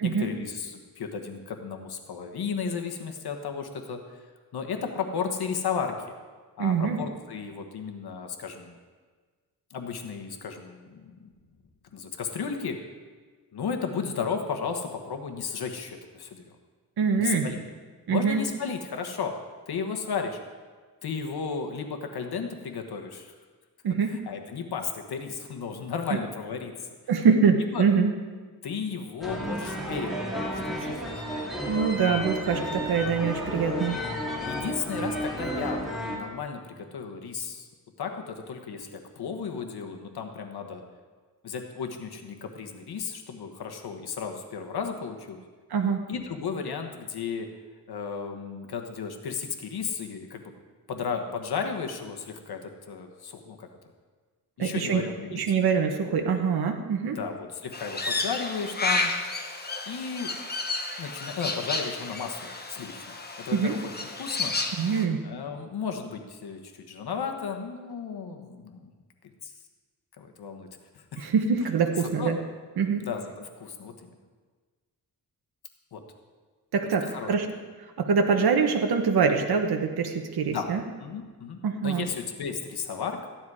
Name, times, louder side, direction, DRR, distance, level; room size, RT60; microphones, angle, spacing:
voice 1, 0.0-4.0 4.5-6.0 6.6-8.8 9.7-11.3 11.9-12.8 13.5-16.5 17.2-17.6 18.1-19.4 19.7-20.4 21.0-23.3 24.1-26.9 27.6-27.9 28.6-31.2 33.6-33.8 34.4-37.7 38.0-40.8 41.4-45.4 46.1-47.5 47.9-50.4 50.9-53.7 54.6-55.4 57.1-59.1 59.9-60.3 61.0-63.0 63.4-63.8 64.2-64.5 65.2-68.9 69.4-69.5 70.2-70.7 70.9-71.3 72.2-72.3 73.0-74.1 75.9-76.0 77.0-77.3 80.5-80.7 81.0-83.3, left 6 dB, 80° left, 4 dB, 1.3 m, -34 dB
voice 2, 6.6-7.0 17.0-17.5 18.1-18.4 23.8-24.1 27.1-28.1 31.7-33.9 45.7-46.0 54.6-55.0 55.3-57.2 63.5-63.7 64.8-65.2 71.2-72.4 72.8-73.0 76.7-77.5 78.0-80.8 81.6-82.1, right 6 dB, 80° right, 3 dB, 1.2 m, -24 dB
sound 1, 29.2-36.2, equal, ahead, 2.3 m, -32 dB
Crow, 57.7-65.0, left 3 dB, 25° left, 1.1 m, -32 dB
14.0 x 10.5 x 4.8 m, 1.5 s
wide cardioid pair, 140°, 37 cm